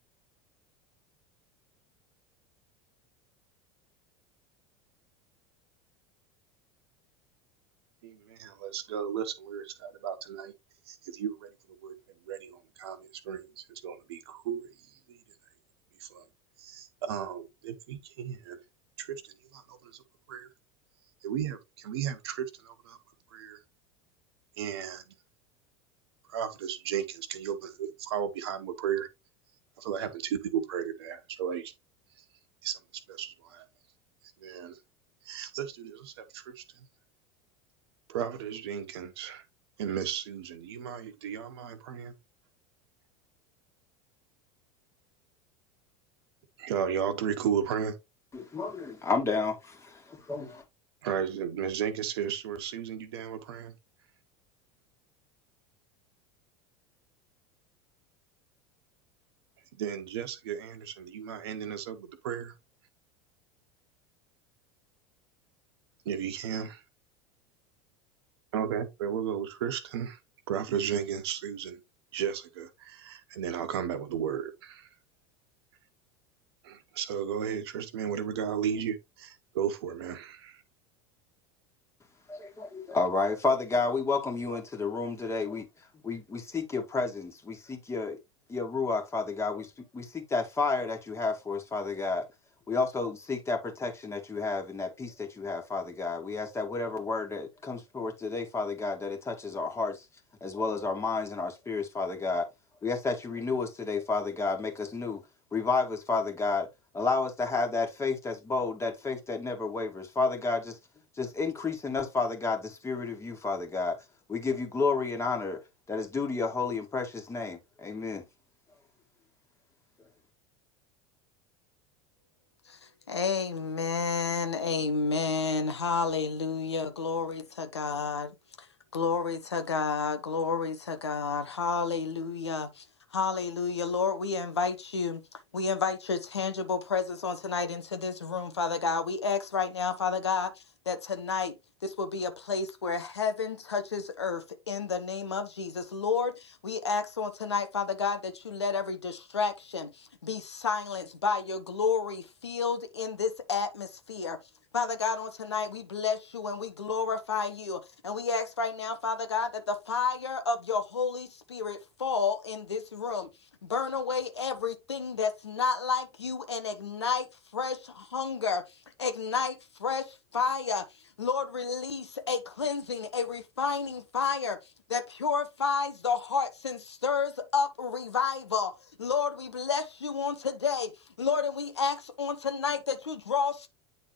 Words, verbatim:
Amen. Let's go. Listen, we're excited about tonight. If you're ready for the word, get ready on the comment screens. It's going to be crazy tonight. It's going to be fun. Um, if we can, Tristan, you want to open us up with prayer? If we have, can we have Tristan open up with prayer? And Prophetess Jenkins, can you open, follow behind with prayer? I feel like having two people pray to that. So like something special will happen. And then let's do this. Let's have Tristan, Prophetess Jenkins, and Miss Susan. Do you mind? Do y'all mind praying? Y'all, y'all three cool with praying? I'm down. All right, Miss Jenkins says, or Susan, you down with praying? Then Jessica Anderson, do you mind ending us up with the prayer? If you can. Okay, so we'll go with Tristan, Prophetess Jenkins, Susan, Jessica, and then I'll come back with the word. So go ahead, Tristan, man, whatever God leads you, go for it, man. All right, Father God, we welcome you into the room today. We we we seek your presence. We seek your your Ruach, Father God. We we seek that fire that you have for us, Father God. We also seek that protection that you have and that peace that you have, Father God. We ask that whatever word that comes forth today, Father God, that it touches our hearts as well as our minds and our spirits, Father God. We ask that you renew us today, Father God. Make us new. Revive us, Father God. Allow us to have that faith that's bold, that faith that never wavers. Father God, just, just increase in us, Father God, the spirit of you, Father God. We give you glory and honor that is due to your holy and precious name. Amen. Amen. Amen. Hallelujah. Glory to God. Glory to God. Glory to God. Hallelujah. Hallelujah. Lord, we invite you. We invite your tangible presence on tonight into this room, Father God. We ask right now, Father God, that tonight this will be a place where heaven touches earth in the name of Jesus. Lord, we ask on tonight, Father God, that you let every distraction be silenced by your glory filled in this atmosphere. Father God, on tonight, we bless you and we glorify you. And we ask right now, Father God, that the fire of your Holy Spirit fall in this room. Burn away everything that's not like you and ignite fresh hunger, ignite fresh fire. Lord, release a cleansing, a refining fire that purifies the hearts and stirs up revival. Lord, we bless you on today. Lord, and we ask on tonight that you draw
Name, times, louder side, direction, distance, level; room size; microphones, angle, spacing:
voice 1, 8.0-10.5 10.9-11.5 11.8-11.9 12.3-15.2 16.0-16.2 16.6-18.6 19.0-19.2 19.5-20.0 20.3-20.5 21.2-23.0 23.3-23.6 24.6-25.0 26.3-29.1 29.8-31.7 32.6-33.6 34.4-34.8 35.2-36.9 38.1-39.4 39.8-42.1 46.6-48.0 51.0-53.7 59.7-62.5 66.1-66.8 68.5-70.2 70.5-71.8 72.1-74.9 76.6-80.6, right 8 dB, 65° right, 1.2 m, -34 dB
voice 2, 48.3-50.6 82.3-85.7 86.0-88.2 88.5-92.3 92.7-100.1 100.4-102.5 102.8-105.2 105.5-106.7 106.9-110.8 111.2-114.0 114.3-115.6 115.9-118.2, left 4 dB, 20° left, 2.1 m, -31 dB
voice 3, 123.1-128.7 128.9-132.8 133.1-135.2 135.5-140.5 140.9-141.6 141.8-154.4 154.7-163.3 163.6-168.6 169.0-170.9 171.2-174.6 174.9-178.7 179.0-183.7, left 5 dB, 85° left, 1.0 m, -30 dB
9.1 x 4.0 x 3.1 m
figure-of-eight pair, 80°, 14 cm